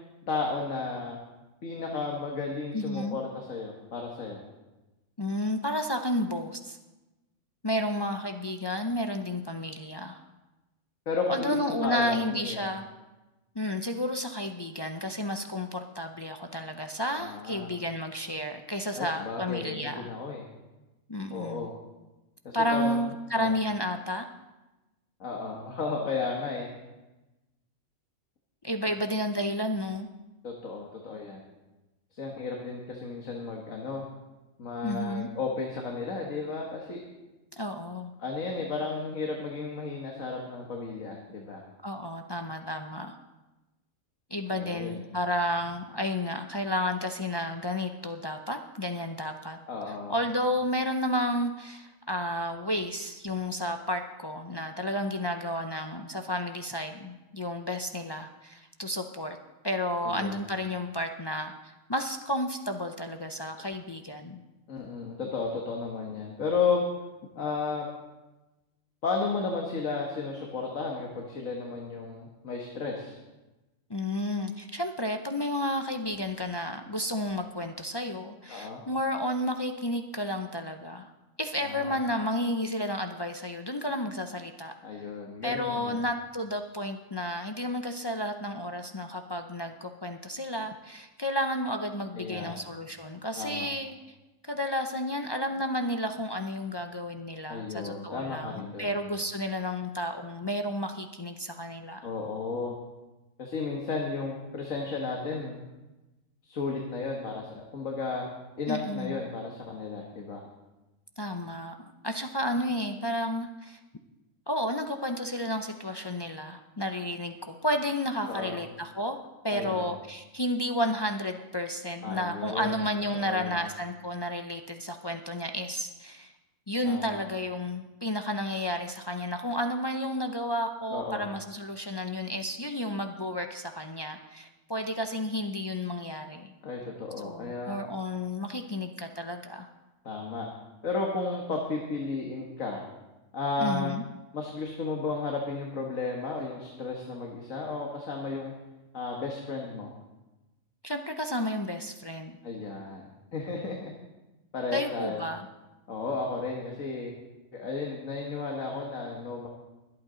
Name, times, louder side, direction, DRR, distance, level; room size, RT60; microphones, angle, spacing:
voice 1, 0.3-1.2 1.6-4.4 11.1-12.7 17.2-17.7 18.9-20.4 21.3-21.7 22.5-23.5 25.2-26.7 30.4-31.4 32.1-34.0 34.6-37.0 38.2-41.6 44.5-45.0 49.7-50.1 60.0-60.4 64.7-66.8 67.4-67.9 69.0-73.2 78.5-78.8 81.6-82.0 84.8-86.0 92.1-92.6 93.4-93.7 97.5-99.0 102.0-102.8 103.4-105.6 106.4-108.3 108.6-110.4 118.2-118.6 119.5-119.9 122.0-122.9 123.1-123.7 126.8-127.2 130.9-131.3 136.6-137.8 140.1-140.5 140.8-142.8 143.3-143.9 144.3-148.5 148.9-149.9 152.4-153.9 154.5-155.3 155.9-157.1 157.5-159.5, left 4 dB, 75° left, 0 dB, 1.8 m, -33 dB
voice 2, 2.7-3.2 5.2-6.8 7.6-10.2 11.3-12.8 13.5-20.1 21.1-21.7 22.5-24.3 28.6-30.1 34.8-35.3 37.5-38.1 41.8-43.2 44.3-49.6 49.9-59.4 59.6-64.4 73.9-81.1 81.4-85.0 85.4-93.9 94.5-102.1 108.7-109.2 111.2-111.7 112.0-113.8 114.5-119.2 119.4-126.3 126.7-136.5 137.2-139.7 143.6-144.0 150.8-152.4 154.7-155.5, left 1 dB, 35° left, 4 dB, 0.4 m, -32 dB
22.5 x 8.8 x 3.9 m, 1.1 s
omnidirectional pair, 1.4 m